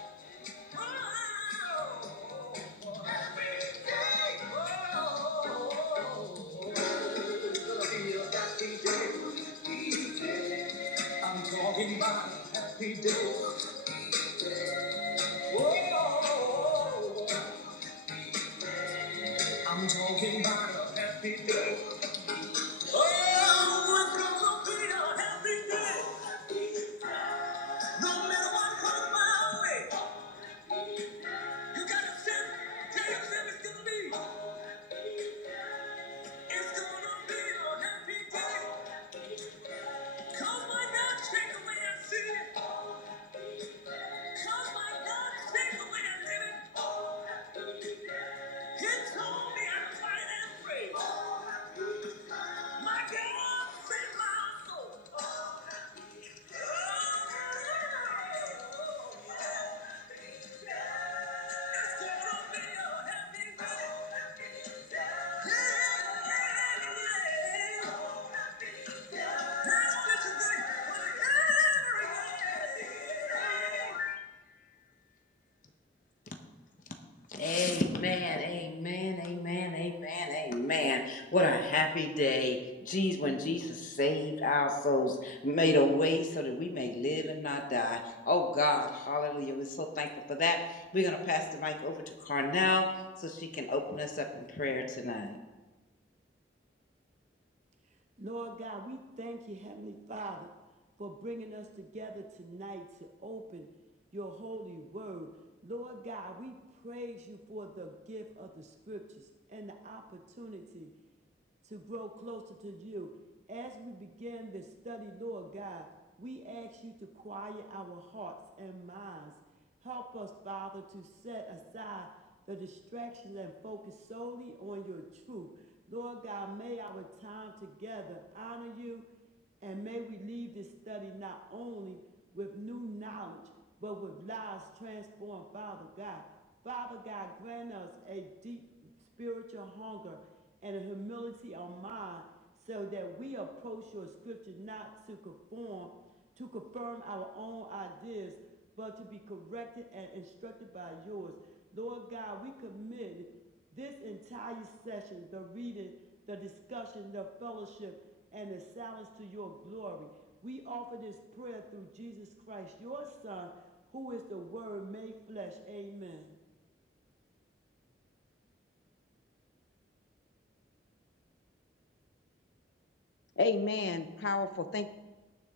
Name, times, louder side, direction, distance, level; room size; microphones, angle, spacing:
voice 1, 0.0-74.6 76.3-76.4 77.3-92.9 93.2-95.4, left 3 dB, 50° left, 1.0 m, -33 dB
voice 2, 98.2-100.5 101.0-103.7 104.1-105.3 105.6-110.9 111.6-113.1 113.5-115.9 116.2-119.3 119.8-122.1 122.5-125.5 125.9-129.0 129.6-132.0 132.3-133.4 133.8-136.2 136.6-138.9 139.2-140.2 140.6-142.2 142.6-145.9 146.4-148.4 148.8-151.3 151.7-153.3 153.7-155.9 156.3-158.0 158.3-160.1 160.4-163.5 163.9-166.3, right 1 dB, 40° right, 0.7 m, -43 dB
voice 3, 173.4-174.9, left 3 dB, 80° left, 0.6 m, -31 dB
18.0 x 7.0 x 3.7 m
head